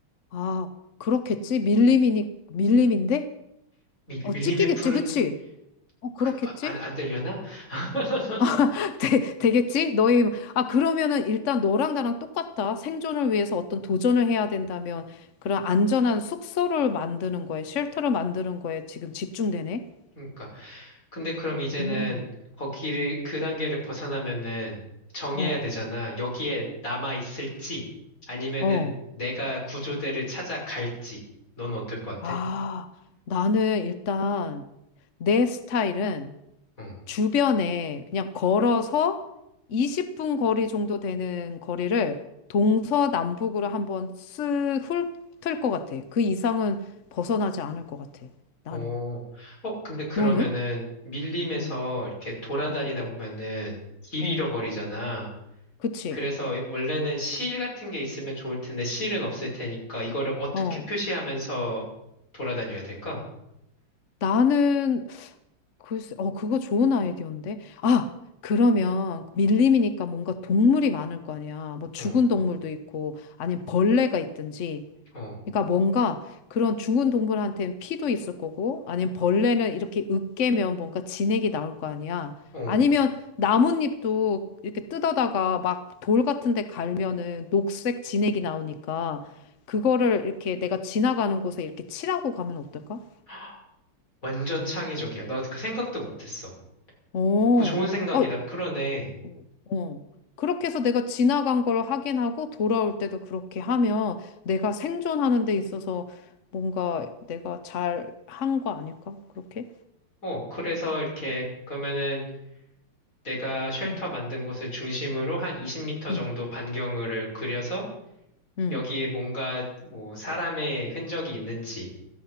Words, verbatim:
아, 그렇겠지? 밀림이니, 밀림인데? 밀, 어, 찍히겠지, 밀림풀 그치? 어, 안, 그렇겠지? 안 되려나? 되, 되겠지? 너희, 아, 그러면은 일단 너랑 나랑 똑같다. 생존을 위해서 어떤 도전을 해야 된다면 그런 안전한 숙소를 만드는 거에, 쉘터를 만드는 거에 지금 집중되네? 그러니까. 근데 그럼 이제는 음, 거기를, 그 단계를 벗어나면은 정해야 어, 되잖아. 여기에 남아 있을지 아니면은 어. 내가 구조대를 찾아갈지. 넌 어떨 것 같아? 아, 나는 일단 내 스타일은 응. 주변에 그냥 걸어서 이십 분 거리 정도 되는 거리를 동서남북으로 한번 쓱 훑을 것 같아. 그 이상은 벗어나지 않을 것 같아. 나는. 어, 어, 근데 너는? 그러면은 음, 밀림에서 이렇게 돌아다니다 보면은 길 어, 잃어버리잖아. 그치? 그래서 원래는 실 같은 게 있으면 좋을 텐데 실은 없을 테니까 이거를 어떻게 어. 표시하면서 돌아다녀야 될까? 나는 글쎄, 어, 그거 좋은 아이디어인데? 아, 그러면 밀림이니까 뭔가 동물이 많을 거 아니야. 뭐 응, 죽은 동물도 있고, 아니면 벌레가 있든지. 어, 그러니까 뭔가 그런 죽은 동물한테는 피도 있을 거고, 아니면 벌레는 이렇게 으깨면 뭔가 진액이 나올 거 아니야. 어, 아니면 나뭇잎도 이렇게 뜯어다가 막 돌 같은 데 갈면은 녹색 진액이 나오니까, 그거를 이렇게 내가 지나가는 곳에 이렇게 칠하고 가면 어떨까? 완전 창의적이야. 나 그 생각도 못했어. 그거 좋은 오, 생각이다. 어, 그러네. 어. 그렇게 해서 내가 지나간 걸 확인하고 돌아올 때도 그렇게 하면 내가 생존하는 데 있어서 뭔가 내가 잘 한 거 아닐까? 그렇게? 어, 그래서 이렇게, 그러면은 내가 쉘터 만든 곳을 중심으로 한 이십 미터 응, 정도 반경을 그려서 응, 여기에 뭔가 뭐 사람의 흔적이 있는지,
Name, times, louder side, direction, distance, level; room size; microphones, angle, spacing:
voice 1, 0.3-0.7 1.0-3.3 4.2-5.3 6.0-6.7 8.4-19.8 21.8-22.2 25.4-25.6 28.6-28.9 32.2-32.9 33.3-34.6 35.2-36.3 37.1-39.2 39.7-42.2 42.5-45.1 45.4-48.3 48.7-48.9 50.2-50.5 51.5-51.8 54.2-54.4 55.8-56.2 60.5-60.8 64.2-65.3 65.8-68.1 68.4-74.8 75.5-82.3 82.7-89.3 89.7-93.0 97.1-97.8 98.1-98.3 99.7-100.0 100.4-106.2 106.5-109.7 113.8-114.0 116.1-116.3 118.6-118.8, left 5 dB, 60° left, 0.7 m, -25 dB
voice 2, 4.1-5.1 6.2-8.6 20.1-22.3 22.6-24.8 25.1-27.8 28.3-31.2 31.6-32.3 36.8-37.0 48.7-53.8 54.0-55.3 56.1-61.9 62.3-63.2 72.0-72.2 75.1-75.4 82.5-82.8 93.3-93.6 94.2-96.5 97.6-99.1 110.2-112.2 113.2-117.8 118.7-121.9, equal, 35° left, 6.5 m, -31 dB
17.5 x 13.5 x 5.8 m
omnidirectional pair, 2.4 m